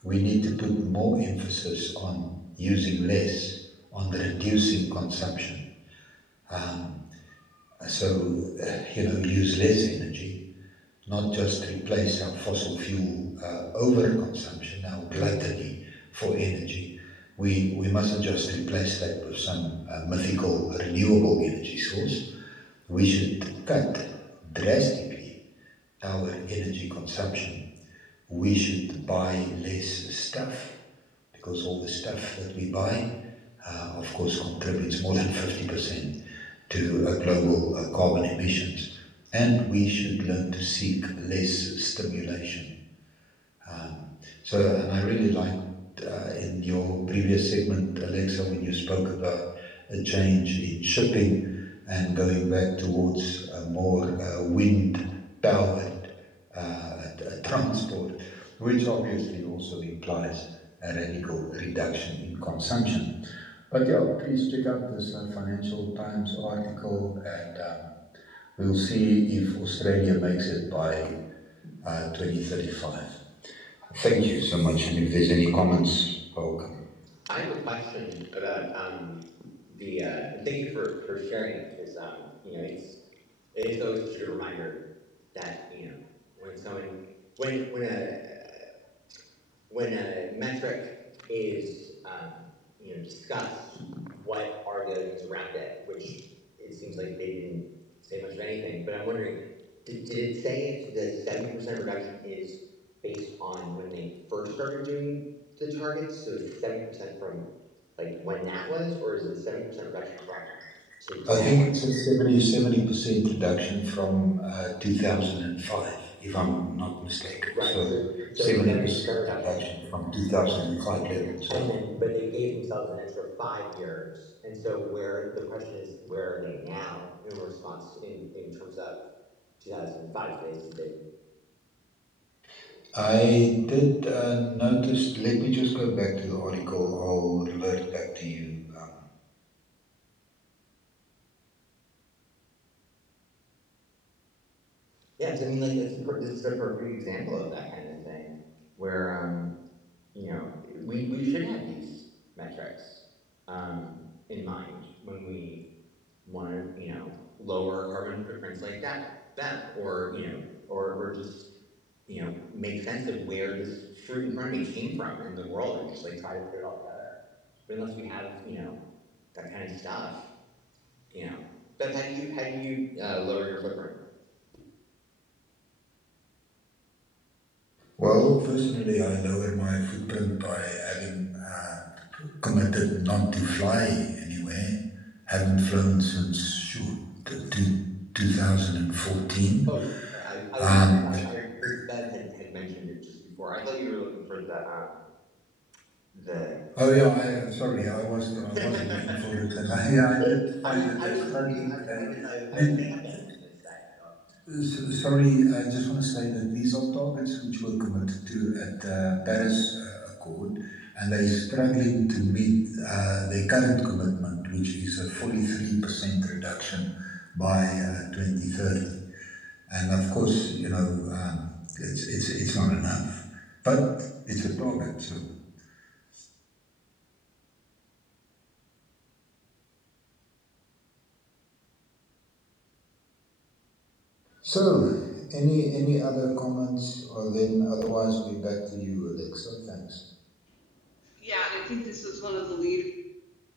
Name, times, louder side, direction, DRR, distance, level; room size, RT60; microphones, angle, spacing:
voice 1, 0.0-2.3 2.6-3.5 3.9-5.6 5.9-6.0 6.5-6.9 7.8-10.3 11.1-25.3 26.0-27.6 28.0-30.7 31.4-33.0 33.6-39.1 39.3-42.7 43.6-45.5 46.0-55.0 55.4-55.9 56.5-60.4 60.8-67.9 68.2-71.1 71.6-73.2 73.4-76.8 110.6-110.7 111.3-117.9 118.4-119.0 119.4-119.6 119.8-121.6 132.5-138.9 178.0-181.8 182.1-184.8 185.3-186.9 187.3-187.7 188.1-189.7 190.2-191.2 191.6-191.8 196.8-200.4 200.6-202.1 202.5-202.8 204.5-221.4 221.8-225.3 234.4-240.0, right 1 dB, 10° left, -1 dB, 7.4 m, -27 dB
voice 2, 77.2-79.2 79.8-83.0 83.5-84.7 85.3-86.0 86.4-86.9 87.4-88.5 89.1-89.2 89.7-90.9 91.3-92.4 92.8-93.8 94.2-96.2 96.6-97.6 98.0-99.5 99.9-102.6 103.0-105.2 105.6-107.5 108.0-110.5 111.0-111.6 117.5-119.6 121.5-129.0 129.6-131.0 145.2-148.4 148.8-149.5 150.1-152.0 152.4-153.0 153.5-154.0 154.3-155.6 156.3-157.1 157.4-159.0 159.4-160.4 160.7-161.4 162.1-167.1 167.7-168.8 169.3-170.3 171.1-171.4 171.8-173.9 189.7-189.8 190.1-195.0 196.1-196.6 198.5-199.1 200.2-200.3 200.6-204.1, equal, 20° right, 0 dB, 6.4 m, -34 dB
voice 3, 241.2-242.8, left 1 dB, 30° left, 1 dB, 2.6 m, -31 dB
23.5 x 11.5 x 9.8 m, 0.97 s
head